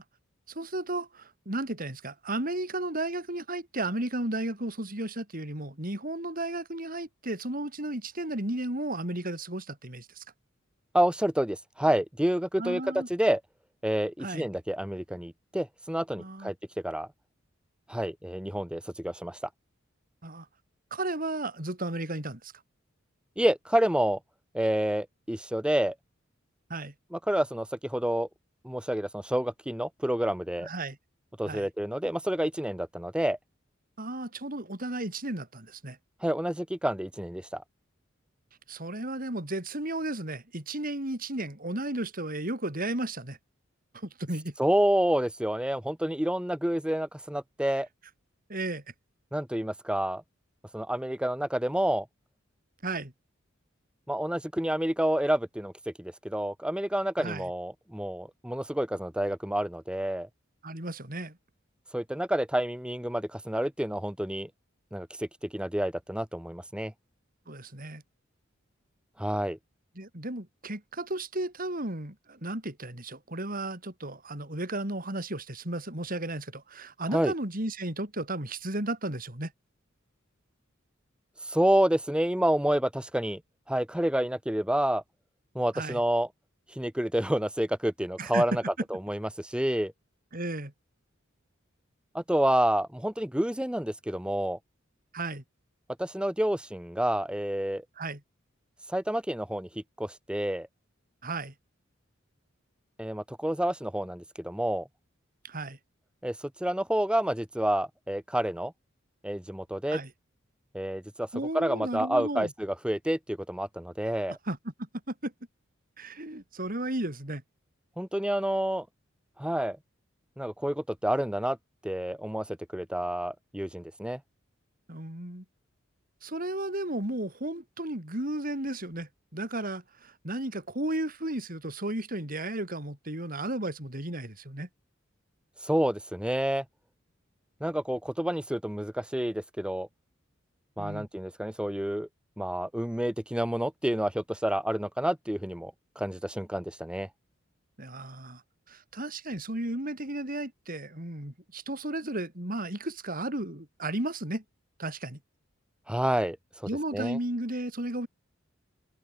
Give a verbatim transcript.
そうすると、なんて言ったらいいんですか、アメリカの大学に入ってアメリカの大学を卒業したっていうよりも、日本の大学に入って、そのうちのいちねんなりにねんをアメリカで過ごしたってイメージですか？あ、おっしゃる通りです。はい。留学あという形で、ええ、あ、は1い。年だけアメリカに行って、その後に帰あってきてから、はい、ええ、日本で卒業しました。あ、あ彼はずっとアメリカにいたんですか？いえ、彼も、ええ、一緒で、はい。ま、彼はその先ほど申し上げたその奨学金のプログラムではい。訪はい。れているので、ま、それがいちねんだったので、ああ、ちょうどお互いいちねんだったんですね。はい、同じ期間でいちねんでした。それはでも絶妙ですね。いちねんいちねん、同い年とはいえよく出会いましたね。ほんとに。そうですよね。ほんとにいろんな偶然が重なって、ええ、なんと言いますか、ま、そのアメリカの中でも、はい、ま、同じ国アメリカを選ぶっていうのも奇跡ですけど、アメリカの中にはい、も、もうものすごい数の大学もあるので、ありますよね。そういった中でタイミングまで重なるっていうのはほんとに、なんか奇跡的な出会いだったなと思いますね。そうですね。はい。ででも結果として多分、なんて言ったらいいんでしょう、これはちょっとあの上からのお話をしてすみません申し訳ないんですけど、あなはい。たの人生にとっては多分必然だったんでしょうね。そうですね、今思えば確かに、はい、彼がいなければ、もう私はい。のひねくれたような性格っていうのは変わらなかったと思いますし、ええ、あとは、もうほんとに偶然なんですけども、はい、私の両親が、ええ、はい、埼玉県の方に引っ越して、はい、ええ、ま、所沢市の方なんですけども、はい、え、そちらの方が、ま、実は、え、彼の、え、地元で、はい。ええ、実はそこからがおお、まなるた会う回ほど。数が増えてっていうこともあったので、それはいいですね。ほんとにあのはい、なんかこういうことってあるんだなって思わせてくれた友人ですね。うーん。それはでも、もうほんとに偶然ですよね。だから、何かこういう風にすると、そういう人に出会えるかもっていうようなアドバイスもできないですよね。そうですね。なんかこう言葉にすると難しいですけど、まあ、なんうん。て言うんですかね、そういう、まあ、運命的なものっていうのはひょっとしたらあるのかなっていう風にも感じた瞬間でしたね。ああ、確かにそういう運命的な出会いって、うん、人それぞれ、まあ、いくつかあるありますね。確かに。はい、そうでどのタイすね。ミングでそれが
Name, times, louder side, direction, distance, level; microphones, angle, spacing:
voice 1, 0.5-10.2 12.6-13.1 14.2-14.5 16.2-16.5 20.2-20.5 20.9-22.5 26.7-26.9 30.6-31.0 31.5-31.7 34.0-36.0 38.7-43.4 43.9-44.5 48.5-48.8 52.8-53.1 57.2-57.5 60.6-61.4 67.5-68.0 70.0-79.5 85.7-86.0 88.2-88.4 90.3-90.7 95.1-95.4 98.0-98.2 101.2-101.5 105.4-105.8 109.9-110.1 111.3-112.5 114.5-115.3 116.0-117.4 124.9-125.4 126.2-134.7 140.8-141.1 147.8-148.4 148.7-154.4 154.8-155.2 156.7-158.1, right 1 dB, 45° right, 6.6 m, -34 dB
voice 2, 10.9-13.4 13.8-16.5 16.8-17.1 17.9-19.4 23.4-24.2 24.5-25.9 27.1-28.3 28.6-30.7 31.4-33.4 36.2-37.6 44.6-47.9 49.3-50.2 50.7-52.1 54.1-55.7 56.0-60.3 61.9-64.5 64.9-66.9 69.2-69.6 77.1-77.3 81.4-83.4 83.7-85.0 85.5-86.3 86.7-88.6 88.9-89.9 92.1-94.6 96.0-97.8 98.8-100.7 103.0-104.9 106.2-108.7 109.2-110.0 110.7-111.3 111.5-114.4 118.0-118.8 119.4-119.8 120.4-121.6 121.8-124.2 135.6-136.6 137.6-139.9 140.8-142.1 142.4-147.1 155.9-157.2, right 1 dB, 5° right, 1.5 m, -29 dB
head